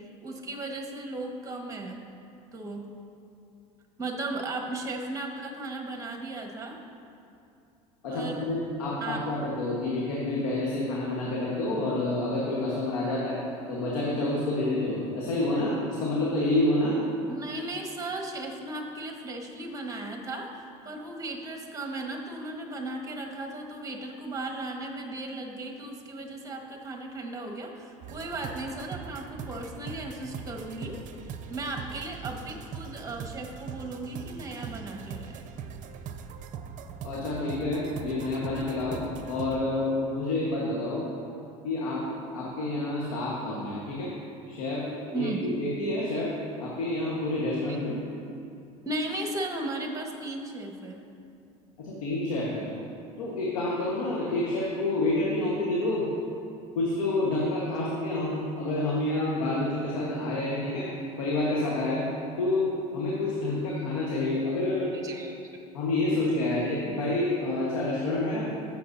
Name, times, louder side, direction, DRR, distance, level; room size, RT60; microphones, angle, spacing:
voice 1, 0.2-2.0 2.5-2.9 4.0-6.8 8.1-8.4 9.0-9.3 17.3-35.4 45.1-45.5 48.8-51.0 65.0-65.4, right 2 dB, 20° right, 2 dB, 1.5 m, -36 dB
voice 2, 8.0-13.4 13.7-17.0 37.0-39.0 39.3-41.0 41.6-42.0 42.3-44.1 44.5-44.8 45.1-45.3 45.6-46.3 46.6-48.0 51.8-52.7 53.2-56.0 56.7-60.9 61.2-62.0 62.4-62.7 62.9-64.9 65.7-68.5, left 2 dB, 80° left, -5 dB, 1.4 m, -28 dB
sound 1, 28.0-39.6, right 6 dB, 50° right, 0.6 m, -41 dB
14.0 x 6.8 x 2.7 m, 2.6 s
hypercardioid pair, 80°, 17 cm